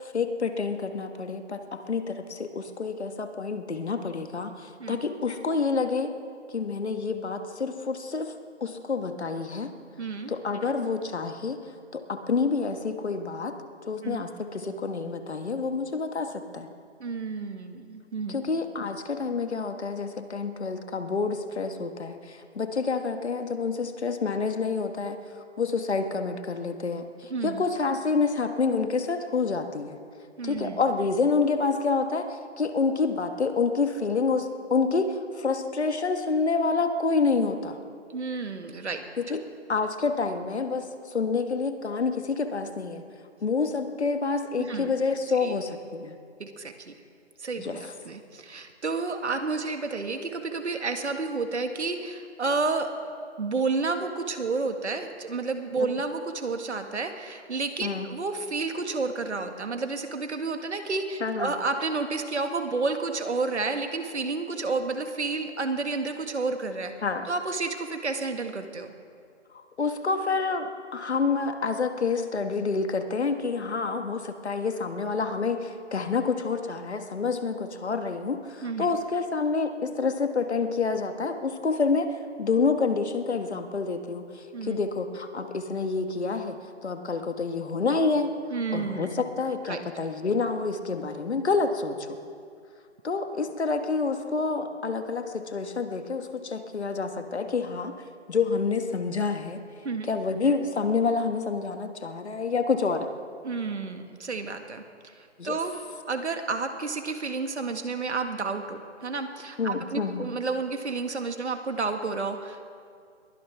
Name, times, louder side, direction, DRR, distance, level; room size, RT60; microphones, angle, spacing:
voice 1, 0.0-6.1 6.5-8.3 8.6-9.7 10.3-11.6 11.9-13.6 13.9-16.7 18.3-25.2 25.6-30.0 30.4-37.8 39.2-39.4 39.7-43.0 43.4-46.2 47.6-47.8 57.8-58.1 61.2-61.5 67.0-67.3 69.8-86.6 86.8-88.3 88.7-92.2 93.0-97.9 98.3-99.6 100.0-103.1 105.4-105.6 109.6-110.3, left 4 dB, 65° left, 7 dB, 1.6 m, -28 dB
voice 2, 10.0-10.3 14.0-14.3 17.0-18.4 27.3-27.6 30.4-30.8 38.1-39.0 44.6-44.9 45.4-45.5 46.4-46.9 47.4-52.9 53.4-66.9 67.3-68.9 78.6-78.9 84.5-84.8 88.5-89.1 89.7-89.8 99.8-100.1 103.4-105.1 105.4-105.8 106.1-112.7, right 4 dB, 70° right, 6 dB, 1.9 m, -31 dB
22.0 x 17.0 x 3.5 m, 2.2 s
hypercardioid pair, 170°, 36 cm